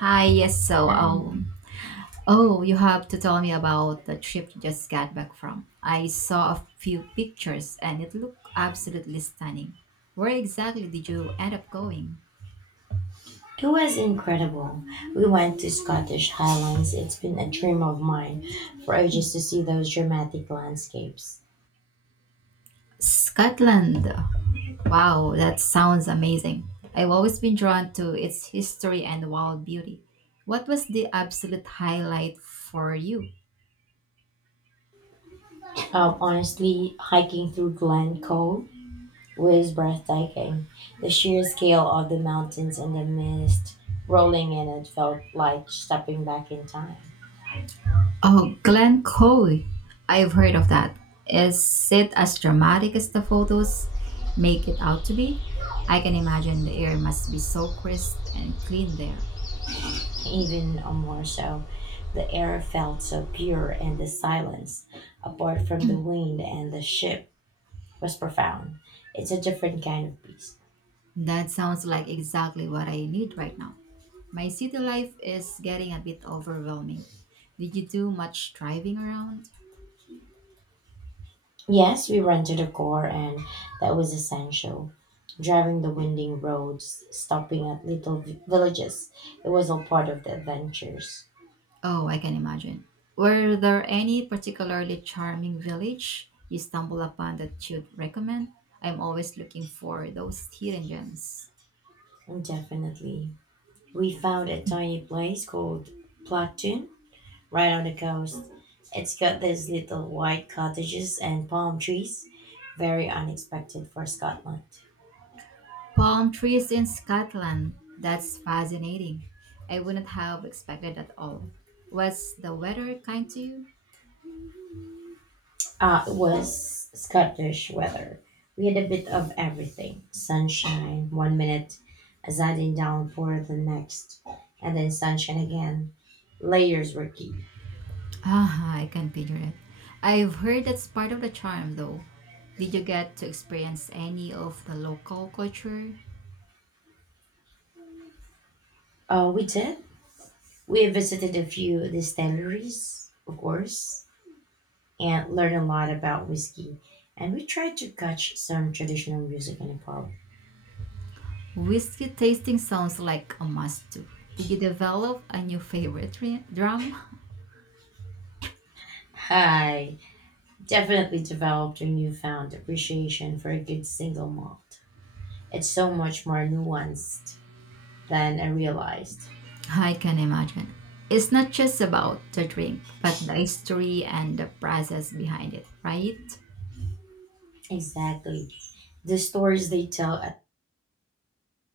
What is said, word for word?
Hi, yes, so um oh, you have to tell me about the trip you just got back from. I saw a few pictures and it looked absolutely stunning. Where exactly did you end up going? It was incredible. We went to Scottish Highlands. It's been a dream of mine for ages to see those dramatic landscapes. Scotland. Wow, that sounds amazing. I've always been drawn to its history and wild beauty. What was the absolute highlight for you? Um, honestly, hiking through Glen Cove was breathtaking. The sheer scale of the mountains and the mist rolling in it felt like stepping back in time. Oh, Glen Cove. I've heard of that. Is it as dramatic as the photos make it out to be? I can imagine the air must be so crisp and clean there. Even more so, the air felt so pure and the silence, apart from the wind and the ship, was profound. It's a different kind of peace. That sounds like exactly what I need right now. My city life is getting a bit overwhelming. Did you do much driving around? Yes, we rented a car and that was essential. Driving the winding roads, stopping at little vi- villages, it was all part of the adventures. Oh, I can imagine. Were there any particularly charming village you stumbled upon that you'd recommend? I'm always looking for those hidden gems. And definitely. We found a tiny place called Platoon right on the coast. It's got these little white cottages and palm trees. Very unexpected for Scotland. Palm trees in Scotland. That's fascinating. I wouldn't have expected at all. Was the weather kind to you? Uh, it was Scottish weather. We had a bit of everything sunshine one minute, a sudden downpour the next, and then sunshine again. Layers were key. Ah, I can picture it. I've heard that's part of the charm though. Did you get to experience any of the local culture? Uh, we did. We visited a few distilleries, of course, and learned a lot about whiskey. And we tried to catch some traditional music in a pub. Whiskey tasting sounds like a must do. Did you develop a new favorite dri- drum? I definitely developed a newfound appreciation for a good single malt. It's so much more nuanced than I realized. I can imagine. It's not just about the drink, but the history and the process behind it, right? Exactly. The stories they tell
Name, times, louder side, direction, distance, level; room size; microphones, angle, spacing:
voice 1, 0.0-8.3 8.5-9.7 10.2-12.2 12.9-13.0 19.1-19.3 23.0-26.6 26.9-30.0 30.5-32.3 32.7-33.3 35.7-36.0 42.8-42.9 43.4-43.6 47.5-49.6 50.1-50.9 51.3-53.7 54.4-55.3 55.9-58.1 58.3-59.2 65.8-66.0 71.2-73.7 74.3-77.0 77.6-79.4 91.8-92.8 93.2-96.2 96.5-98.5 98.8-100.3 100.6-101.2 104.7-104.8 115.4-118.2 118.5-119.2 119.7-121.5 121.9-122.1 122.4-123.6 138.2-142.0 142.6-145.9 161.2-164.1 164.4-167.1 177.9-178.0 179.4-186.1, right 4 dB, 80° right, 0.4 m, -25 dB
voice 2, 0.9-1.4 8.5-8.7 11.2-11.4 13.2-21.3 35.4-39.1 39.4-43.6 44.1-47.0 47.4-47.7 54.2-54.3 55.6-55.9 59.6-67.2 68.0-68.8 69.1-70.1 70.4-70.5 73.3-73.5 79.7-79.8 80.1-80.2 81.7-84.9 85.4-91.2 102.3-103.3 103.9-106.9 107.5-108.6 108.9-112.1 112.3-114.6 117.8-118.3 124.2-125.1 125.6-128.2 128.6-131.6 132.2-134.0 134.3-135.9 136.4-137.3 143.5-143.7 147.8-148.1 149.1-149.8 150.7-152.9 153.3-153.9 155.0-156.8 157.2-160.1 164.4-164.5 166.8-166.9 168.8-170.0 170.7-174.5 175.5-177.0 178.1-179.0 183.1-183.2 186.2-186.3 187.1-187.3 187.7-188.6 189.0-190.3, right 2 dB, 20° right, 0.7 m, -26 dB
sound 1, 53.2-64.0, equal, 20° left, 0.6 m, -30 dB
2.2 x 2.0 x 2.9 m
head